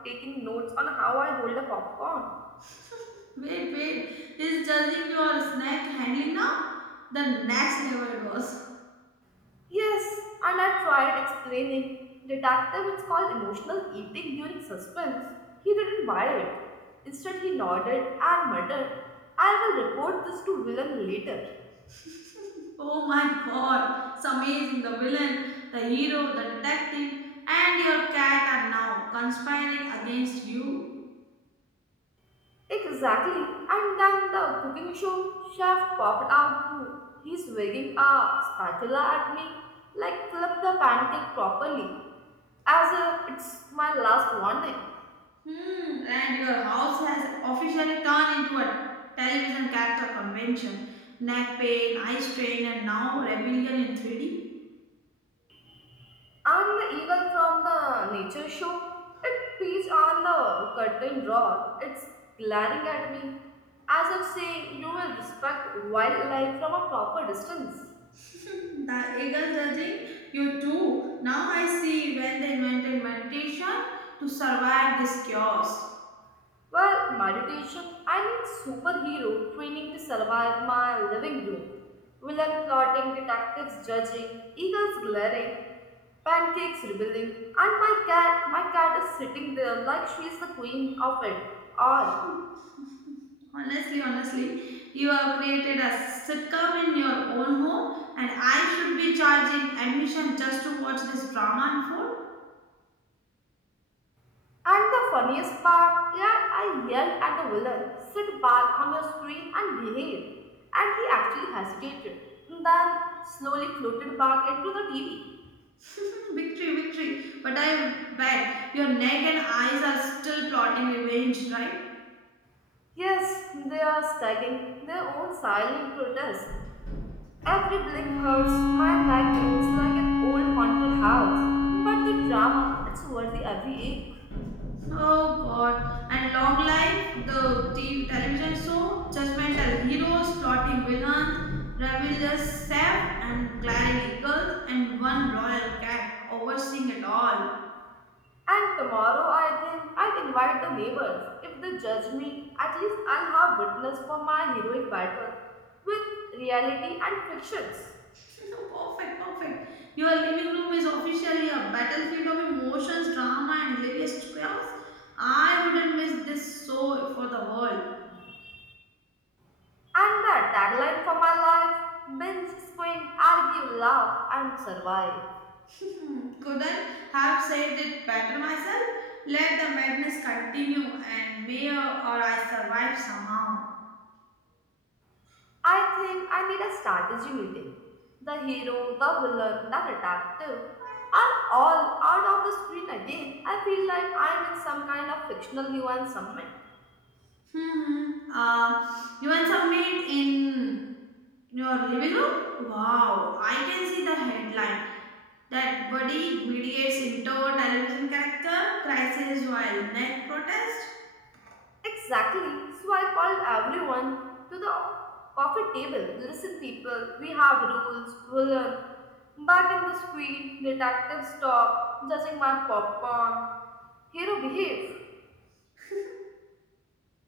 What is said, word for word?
taking notes on how I hold a popcorn. Wait, wait. Is judging your snack handling now? The next level it was. Yes, and I tried explaining. Detective, it's called emotional eating during suspense. He didn't buy it. Instead, he nodded and muttered, I will report this to villain later. Oh my god, it's amazing. The villain, the hero, the detective, and your cat are now conspiring against you. Exactly. And then the cooking show chef popped out too. He's waving a spatula at me, like flip the pancake properly, as if it's my last warning. Hmm, and your house has officially turned into a television character convention. Neck pain, eye strain, and now rebellion in three D. And the eagle from the nature show, it pees on the curtain rod. It's glaring at me, as if saying you will respect wildlife from a proper distance. The eagle judging you too. Now I see when they invented meditation to survive this chaos. Well, meditation, I need superhero training to survive my living room. Villain plotting, detectives judging, eagles glaring, pancakes rebelling, and my cat, my cat is sitting there like she's the queen of it all. Honestly, honestly, you have created a sitcom in your own home, and I should be charging admission just to watch this drama unfold. And the funniest part, yeah, I yelled at the villain, sit back on your screen and behave. And he actually hesitated, then slowly floated back into the T V. Victory, victory. But I bet your neck and eyes are still plotting revenge, right? Yes, they are staggering their own silent protest. Every blink hurts, my neck looks like an old haunted house. But the drama, it's worthy every ache. Oh god. And long life, the T V television show, judgmental heroes, plotting villains, rebellious chef, and glaring eagles, and one royal cat overseeing it all. And tomorrow I think I'll invite the neighbors. If they judge me, at least I'll have witness for my heroic battle with reality and fictions. No, perfect, perfect. Your living room is officially a battlefield of emotions, drama, and hilarious chaos. I wouldn't miss this so for the world. And the tagline for my life, binge, squint, argue, laugh, and survive. Couldn't have said it better myself. Let the madness continue, and may or I survive somehow. I think I need a strategy meeting. The hero, the villain, the detective are all out of the screen again. I feel like I'm in some kind of fictional U N summit. Hmm. Uh, you want some meat in your living room? Wow, I can see the headline. That buddy mediates into television character crisis while neck protest. Exactly. So I called everyone to the coffee table. Listen, people, we have rules. Villain, back in the street. Detective, stop judging my popcorn. Hero, behave.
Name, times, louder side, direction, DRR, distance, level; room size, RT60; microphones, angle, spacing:
voice 1, 0.0-2.3 9.7-10.1 10.4-11.9 12.2-15.2 15.6-16.5 17.1-18.9 19.4-21.4 32.7-35.3 35.6-36.9 37.2-39.6 39.9-41.9 42.7-43.4 43.7-44.8 55.7-55.8 56.4-58.9 59.2-61.9 62.4-63.3 63.9-67.7 76.7-81.7 82.2-85.5 86.3-91.4 91.7-92.2 104.6-107.9 108.1-110.2 110.7-112.2 112.5-113.0 113.4-115.2 123.0-126.4 127.4-131.4 131.7-132.8 133.0-134.0 148.5-155.3 155.9-157.7 168.2-168.6 169.9-171.8 172.1-172.5 172.8-175.2 185.6-187.7 188.2-190.6 191.1-196.5 211.8-214.2 214.5-214.9 215.4-218.8 219.4-223.4 224.1-224.8, equal, ahead, -1 dB, 0.4 m, -27 dB
voice 2, 2.6-3.0 3.4-6.7 7.1-8.7 21.9-27.2 27.5-30.9 45.4-48.8 49.2-54.4 64.9-65.0 68.2-73.9 74.2-75.8 92.2-92.3 92.8-93.2 93.5-102.2 115.8-121.8 134.9-141.4 141.8-147.5 158.2-164.7 165.2-167.9 175.7-183.6 190.8-191.1 197.5-200.8 201.5-204.9 205.5-210.9 225.8-226.1, right 2 dB, 90° right, -1 dB, 0.7 m, -27 dB
sound 1, 126.5-144.6 145.0-145.9, equal, 85° left, 1.4 m, -36 dB
Bowed string instrument, 127.9-132.7, left 4 dB, 50° left, 0.8 m, -25 dB
4.0 x 2.6 x 3.8 m, 1.3 s
head